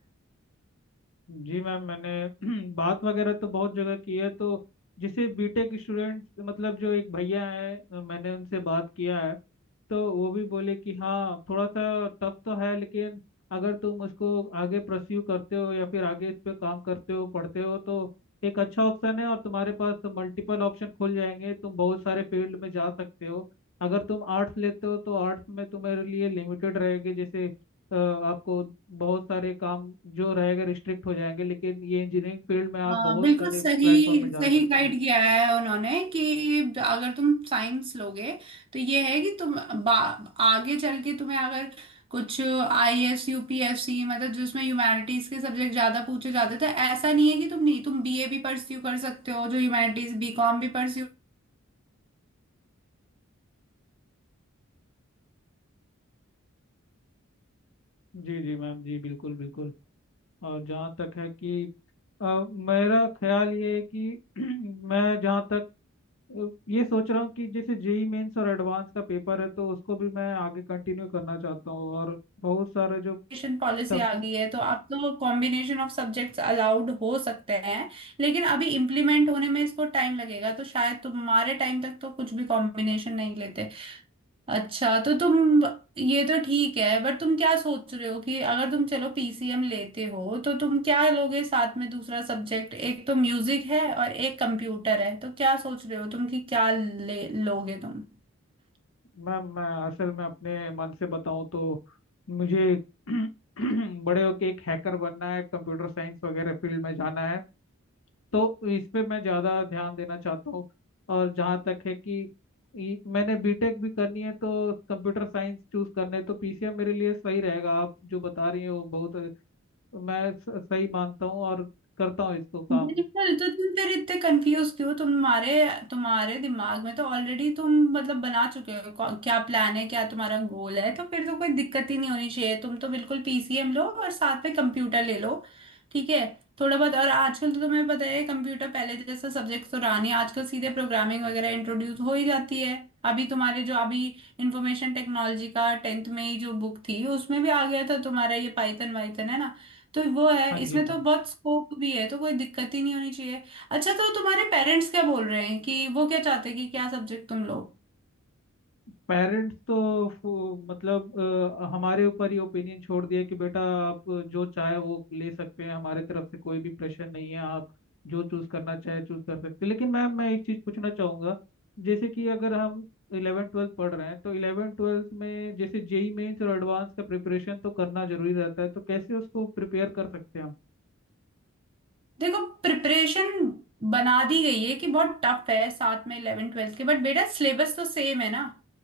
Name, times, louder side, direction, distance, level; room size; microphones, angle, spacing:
voice 1, 1.3-4.6 5.0-9.4 9.9-13.2 13.5-18.1 18.4-22.9 23.2-23.4 23.8-27.5 27.9-34.5 34.8-34.9 58.1-59.7 60.4-61.7 62.2-65.6 66.3-73.2 73.9-74.0 99.2-101.8 102.3-102.8 103.1-103.3 103.6-107.4 108.3-110.6 111.1-112.3 112.7-119.3 119.9-121.7 122.0-123.0 150.5-150.9 159.1-165.3 165.6-167.6 168.0-171.3 171.8-172.8 173.1-180.1 180.3-180.5, left 3 dB, 70° left, 0.7 m, -29 dB
voice 2, 32.9-51.1 73.3-84.0 84.5-98.1 122.7-157.7 182.2-188.5, right 2 dB, 25° right, 0.5 m, -26 dB
4.7 x 2.0 x 3.0 m
head